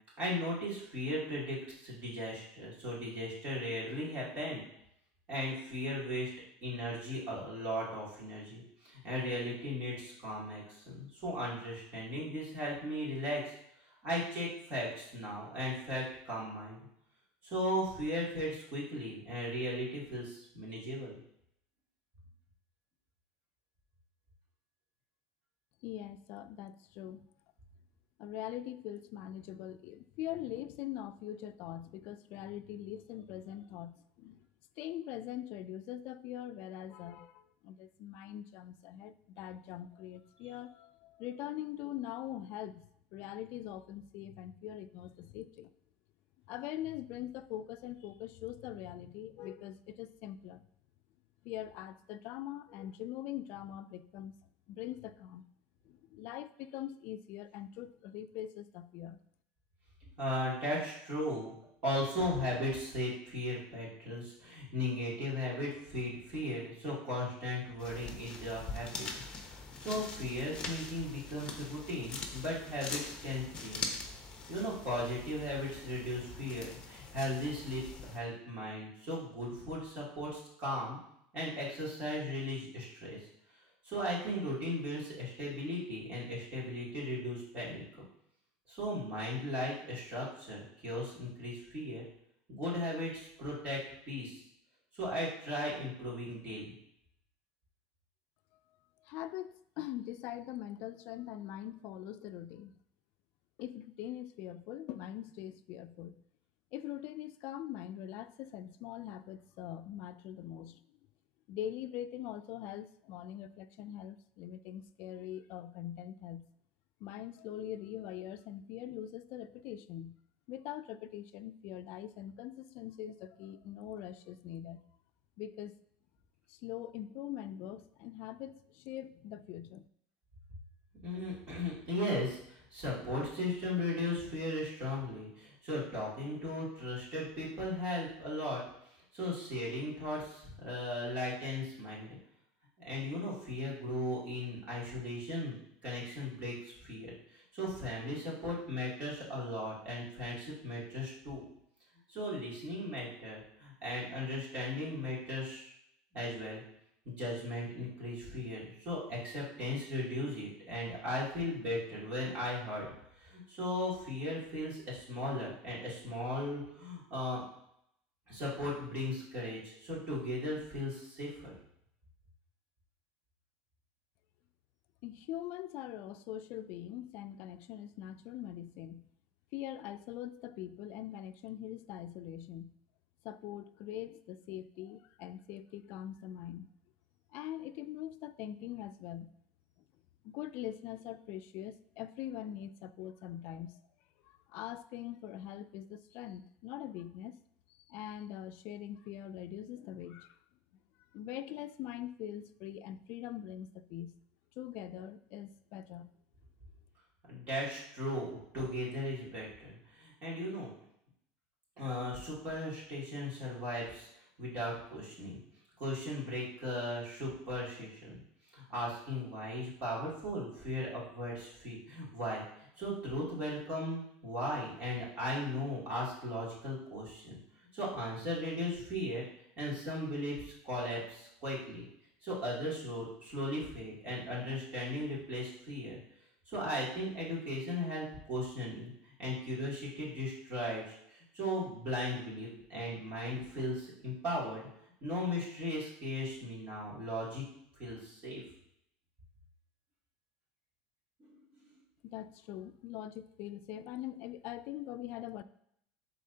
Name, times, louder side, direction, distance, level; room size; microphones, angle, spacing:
voice 1, 0.2-4.6 5.3-6.3 6.6-13.6 14.0-16.8 17.4-21.2 60.2-61.6 61.8-69.1 69.4-73.9 74.5-81.0 81.3-83.3 83.8-87.9 88.7-92.0 92.5-93.8 94.1-94.4 94.9-96.7 131.0-142.2 142.8-145.6 145.8-151.4 152.1-155.7 156.1-156.6 157.0-162.9 163.2-167.4 168.3-171.5 207.3-208.3 208.5-210.7 211.8-214.1 214.4-215.4 215.8-218.2 218.5-227.4 227.7-229.2 229.6-231.9 232.2-236.0 236.5-238.9 239.2-244.7 245.0-247.4 247.8-248.4 251.2-251.4, left 1 dB, 35° right, 2.8 m, -37 dB
voice 2, 25.8-27.3 28.2-34.4 34.8-45.7 46.5-50.6 51.4-54.4 54.7-55.4 55.9-59.2 99.0-102.7 103.6-106.2 106.7-110.8 111.5-116.5 117.0-120.2 120.5-124.8 125.4-125.7 126.5-129.9 175.0-179.1 179.5-182.7 183.2-186.7 187.3-189.3 190.2-193.8 194.2-197.4 197.9-200.3 201.1-204.2 204.6-206.1 252.0-255.4, left 12 dB, 55° left, 0.4 m, -43 dB
sound 1, 67.8-78.2, left 4 dB, 20° left, 0.9 m, -43 dB
11.0 x 4.1 x 2.8 m
cardioid pair, 155°, 4 cm